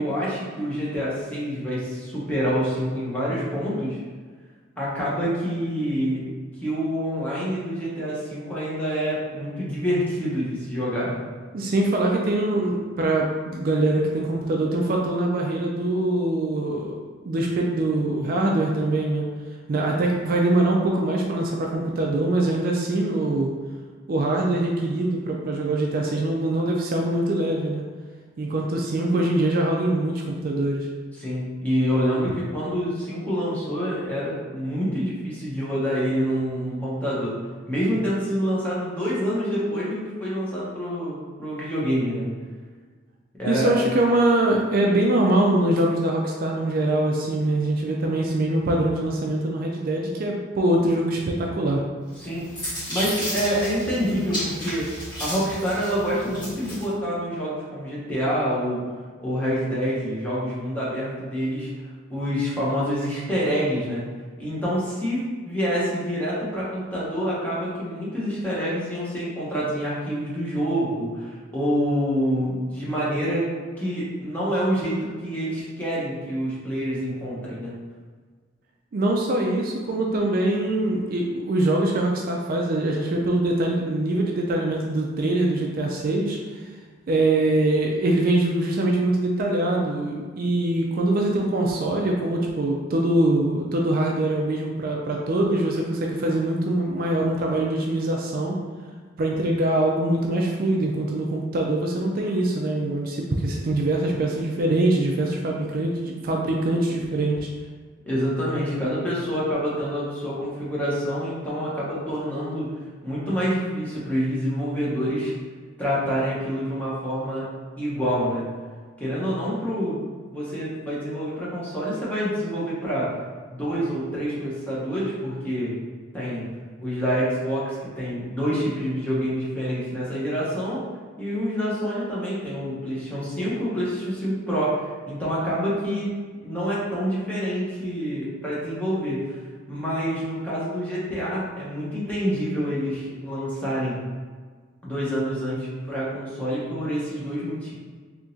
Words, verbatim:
Eu acho que o G T A seis vai superar o cinco em vários pontos. Acaba que, que o online do G T A cinco ainda é muito divertido de se jogar. Sem falar que tem um, pra galera que tem computador, tem um fator na barreira do, do, espe- do hardware também, né? Na- Até que vai demorar um pouco mais para lançar para computador, mas ainda assim o, o hardware requerido para jogar o G T A seis não, não deve ser algo muito leve, né? Enquanto o cinco hoje em dia já roda em muitos computadores. Sim. E eu lembro que quando o cinco lançou, era muito difícil de rodar ele num, num computador. Mesmo tendo sido lançado dois anos depois do que foi lançado pro, pro videogame, né? Isso eu acho Era. que é uma é bem normal nos jogos da Rockstar no geral, assim, né? A gente vê também esse mesmo padrão de lançamento no Red Dead, que é, pô, outro jogo espetacular. Sim. Mas é, é entendível, porque a Rockstar ela gosta muito de botar nos jogos como G T A ou, ou Red Dead, jogos de mundo aberto deles, os famosos easter eggs, né? Então, se viesse direto para computador, acaba que muitos easter eggs iam ser encontrados em arquivos do jogo, ou de maneira que não é o jeito que eles querem que os players encontrem, né? Não só isso, como também e- os jogos que a Rockstar faz, a a gente vê pelo detalhe, nível de detalhamento do trailer do G T A seis, é, ele vem ju- justamente muito detalhado. E quando você tem um console, como tipo, todo, todo hardware é o mesmo para todos, você consegue fazer muito maior um trabalho de otimização para entregar algo muito mais fluido, enquanto no computador você não tem isso, né? Onde se- Porque você tem diversas peças diferentes, diversos fabricantes, fabricantes diferentes. Exatamente, cada pessoa acaba tendo a sua configuração, então acaba tornando muito mais difícil para os desenvolvedores tratarem aquilo de uma forma igual, né? Querendo ou não, pro, você vai desenvolver para console, você vai desenvolver para dois ou três processadores, porque tem os da Xbox que tem dois tipos de videogame diferentes nessa geração, e os da Sony também, tem o PlayStation cinco e o PlayStation cinco Pro. Então acaba que não é tão diferente para desenvolver. Mas no caso do G T A, é muito entendível eles lançarem dois anos antes para console por esses dois motivos.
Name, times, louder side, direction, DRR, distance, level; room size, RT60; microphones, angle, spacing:
voice 1, 0.0-4.0 4.8-6.3 6.6-11.2 31.2-37.4 37.7-42.3 43.4-43.7 52.2-52.4 52.9-54.9 55.2-58.8 59.2-61.7 62.1-64.0 64.4-73.5 73.8-77.7 108.1-112.7 113.0-115.3 115.8-117.5 117.8-118.4 119.0-120.0 120.3-123.1 123.5-125.7 126.1-126.4 126.8-130.8 131.2-136.1 136.4-139.3 139.7-144.0 144.8-147.7, equal, 10° left, -8 dB, 0.9 m, -27 dB
voice 2, 11.5-17.0 17.3-19.3 19.7-23.5 24.1-27.8 28.4-30.9 43.5-51.8 78.9-86.4 87.1-98.6 99.2-107.5, right 1 dB, 45° right, 0 dB, 0.3 m, -23 dB
sound 1, 52.1-56.9, equal, 25° left, 1.5 m, -33 dB
3.6 x 2.8 x 2.6 m, 1.5 s
head